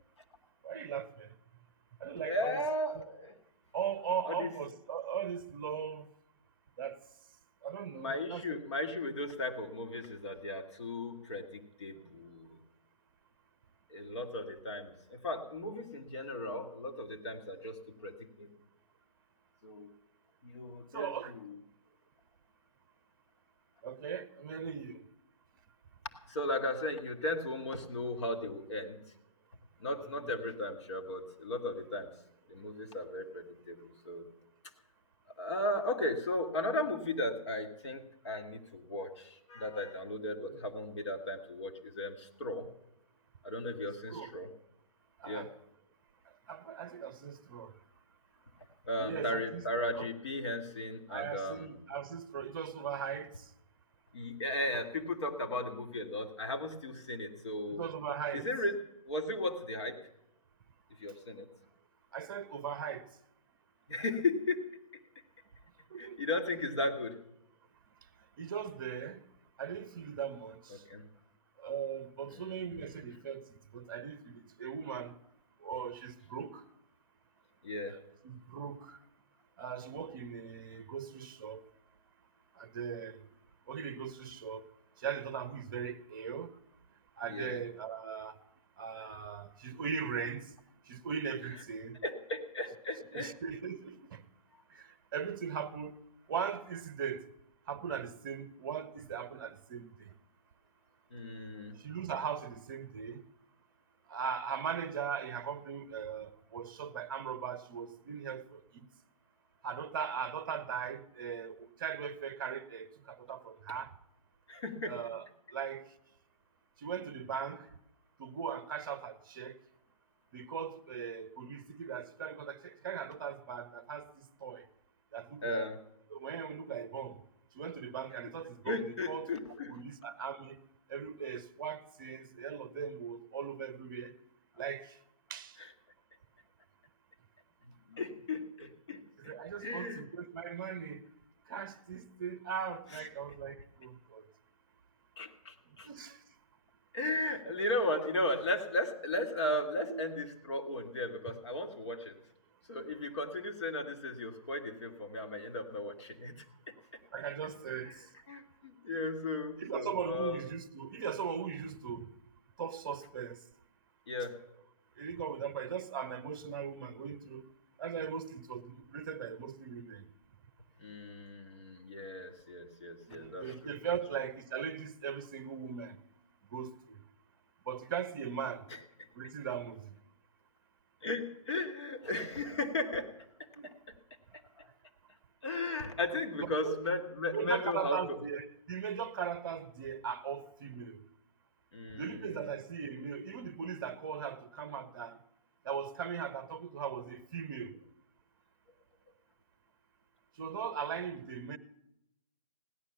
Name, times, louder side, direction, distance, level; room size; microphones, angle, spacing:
voice 1, 0.6-1.3 2.0-2.6 3.7-6.1 6.8-7.0 7.6-8.6 20.9-21.3 23.8-25.0 30.2-30.3 40.4-40.6 44.1-44.3 45.2-45.5 46.5-47.7 49.0-49.6 49.9-50.1 51.1-53.3 57.7-58.5 62.1-63.0 65.9-66.2 68.4-69.2 69.6-70.8 71.6-73.4 73.7-75.1 75.6-76.6 78.2-79.0 79.6-81.6 82.6-83.2 83.7-84.6 85.0-86.6 87.2-88.4 88.8-90.5 90.9-92.0 93.1-94.2 94.7-95.9 96.3-97.3 97.7-100.1 101.8-103.2 104.1-108.9 109.6-113.9 114.9-115.3 115.5-115.8 116.8-117.7 118.2-119.6 120.3-124.6 125.1-125.6 126.1-127.2 127.5-129.3 129.7-130.6 130.9-134.1 134.6-135.0 135.3-135.6 139.2-141.1 141.5-144.3 145.7-146.2 149.9-150.1 157.1-158.0 159.6-162.1 162.6-163.4 165.0-167.4 167.8-170.0 173.1-176.0 176.5-177.0 177.7-178.6 179.1-179.8 183.5-183.7 186.3-186.8 187.3-191.0 192.0-195.2 195.6-197.7 200.4-201.6, right 7 dB, 30° right, 0.8 m, -39 dB
voice 2, 2.2-3.3 4.3-4.5 8.0-12.6 13.9-18.5 19.6-19.9 20.4-21.6 26.3-29.0 29.8-32.1 32.5-34.3 35.4-42.7 43.4-44.5 45.2-45.5 48.8-51.8 54.1-57.8 58.3-60.0 61.0-61.5 63.9-64.7 66.0-67.2 70.7-71.1 72.3-73.0 77.6-78.0 87.3-87.6 92.0-93.3 101.1-101.8 114.5-115.0 125.4-125.8 128.7-129.8 135.6-135.7 137.6-139.3 139.6-140.0 142.9-143.4 145.2-145.9 146.9-152.2 152.7-156.7 157.7-158.0 158.3-160.4 164.1-164.3 170.8-173.5 173.9-174.0 178.7-179.1 181.0-183.1 183.4-184.0 184.6-184.7 185.4-188.2 191.7-192.5, left 1 dB, 45° left, 2.0 m, -36 dB
16.5 x 11.5 x 7.1 m
figure-of-eight pair, 135°, 20 cm